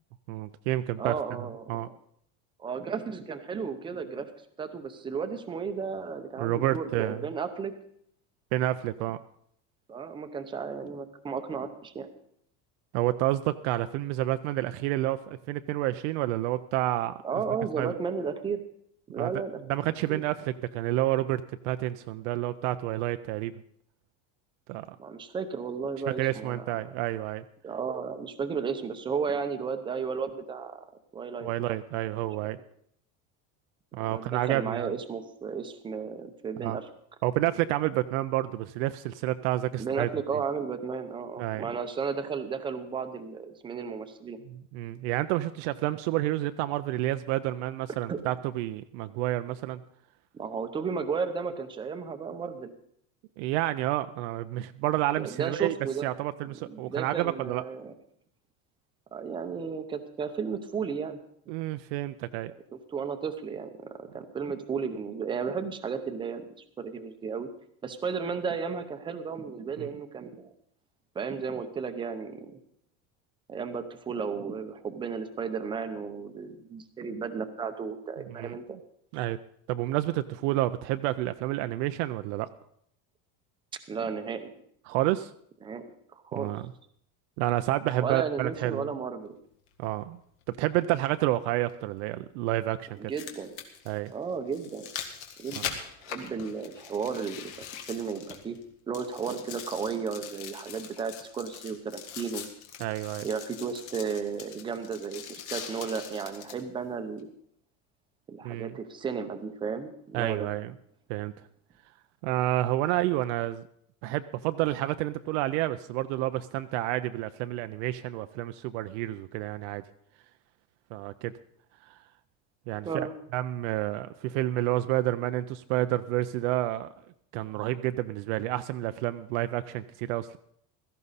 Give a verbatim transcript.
آه، جيم كانت اه باكستة اه اه. اه جرافيكس كان حلو وكده، الجرافيكس بتاعته. بس الواد اسمه ايه ده اللي كان عامل روبرت الدور؟ آه، بين افليك. بين افليك اه. اه ما كانش ع- يعني ما ما اقنعتش يعني. هو انت قصدك على فيلم ذا باتمان الاخير اللي هو في ألفين واتنين وعشرين، ولا اللي هو بتاع اه زاك اه ذا سنايدر؟ باتمان الاخير. آه لا لا ده, ده ما كانش بين الاخير. افليك، ده كان اللي هو روبرت باتينسون، ده اللي هو بتاع توايلايت تقريبا. بتاع- ما مش فاكر والله مش بقى فاكر اسمه اسمه انت. انا. ايوه ايوه. اه مش فاكر الاسم، بس هو يعني الواد، ايوه الواد بتاع توايلايت ده. توايلايت ايوه هو ايوه. اه كان دخل عجبني معايا يعني. اسمه في اسم في بين اه افليك. هو بين افليك عامل باتمان برضه، بس ده في السلسله بتاع زاك بين سنايدر افليك اه دي. عامل باتمان اه اه. ما ايوه. انا اصل انا دخل دخلوا في بعض الاسمين الممثلين. مم. يعني انت ما شفتش افلام سوبر هيروز اللي بتاع مارفل، اللي هي سبايدر مان مثلا بتاع توبي ماجواير مثلا؟ ما هو توبي ماجواير ده ما كانش ايامها بقى مارفل. يعني اه أنا مش بره العالم ده السينمائي، شفته بس ده. يعتبر فيلم سو... ده وكان عجبك كان ولا لا؟ آه، يعني كانت كان فيلم طفولي يعني. امم فهمتك ايوه. شفته وانا طفل يعني. آه، كان فيلم طفولي بالنسبه لي يعني. ما بحبش حاجات اللي هي السوبر هيروز دي قوي. بس سبايدر مان ده ايامها كان حلو طبعا بالنسبه لي، مم. لانه كان فاهم زي ما قلت لك يعني. ايام بقى الطفوله وحبنا لسبايدر مان ونشتري البدله بتاعته وبتاع، فاهم مم. انت. ايوه. طب بمناسبة الطفولة، بتحب الافلام الانيميشن ولا لا؟ لا نهائي. خالص؟ نهائي آه. خالص. لا انا ساعات بحبها، ولا كانت انيميشن ولا حلوة. مارفل. اه انت بتحب انت الحاجات الواقعية اكتر، اللي هي اللايف اكشن كده؟ جدا. ايوه. اه جدا جدا. آه. بحب الحوار اللي يبقى في الفيلم، يبقى فيه لغة حوار كده قوية زي الحاجات بتاعت سكورسي وتارانتينو. ايوه ايوه. يبقى في تويست آه، جامدة زي تويستات نولا يعني. أحب أنا ال- الحاجات في مم. السينما دي، فاهم النوع ايوه ده. ايوه فهمت. آه هو انا ايوه انا بحب بفضل الحاجات اللي انت بتقول عليها، بس برضه اللي هو بستمتع عادي بالافلام الانيميشن وافلام السوبر هيروز وكده يعني عادي. فكده. يعني في اه افلام آه، في فيلم اللي هو سبايدر مان انتو سبايدر فيرس ده كان رهيب جدا بالنسبه لي، احسن من الافلام لايف اكشن كتير اصلا.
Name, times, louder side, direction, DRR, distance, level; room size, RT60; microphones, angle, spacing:
voice 1, 0.3-1.1 1.7-1.9 6.4-7.2 8.5-9.2 12.9-17.1 17.8-17.9 19.2-19.3 19.7-23.5 24.7-25.0 26.2-27.4 31.4-32.6 33.9-34.9 36.6-36.8 37.2-40.1 41.4-41.7 44.5-49.8 53.4-55.7 56.0-57.6 61.5-62.5 69.8-69.9 78.3-78.6 79.1-79.4 79.7-82.5 84.9-85.3 86.4-86.7 87.4-88.9 89.8-90.2 90.5-93.1 93.9-94.1 95.6-95.7 102.8-103.3 108.4-108.8 110.1-110.7 111.1-111.3 112.2-113.6 114.0-119.8 120.9-121.3 121.9-122.0 122.7-123.1 123.3-126.9 127.3-130.4, right 15 dB, 60° right, 10 dB, 0.6 m, -29 dB
voice 2, 1.0-1.8 2.6-4.3 4.6-7.7 9.9-12.1 17.2-18.6 19.1-19.6 20.1-20.2 25.0-27.0 27.6-30.9 31.1-31.5 32.4-32.5 34.1-36.9 39.8-44.4 48.1-48.2 50.3-52.7 55.2-56.1 56.6-57.9 59.1-61.2 62.9-66.4 66.8-67.5 67.8-70.5 71.1-72.6 73.5-78.8 83.9-84.5 85.6-85.8 86.1-86.6 88.0-89.4 93.0-93.6 94.1-94.9 95.4-95.7 96.1-98.6 98.9-102.5 103.2-107.3 108.3-110.5 122.8-123.1, right 6 dB, 10° right, 8 dB, 0.7 m, -34 dB
sound 1, 89.7-89.8 91.7-91.8 92.9-98.6 98.9-106.6 107.2-107.3, left 8 dB, 90° left, 2.2 m, -42 dB
16.5 x 14.0 x 4.1 m, 0.69 s
cardioid pair, 175°, 40 cm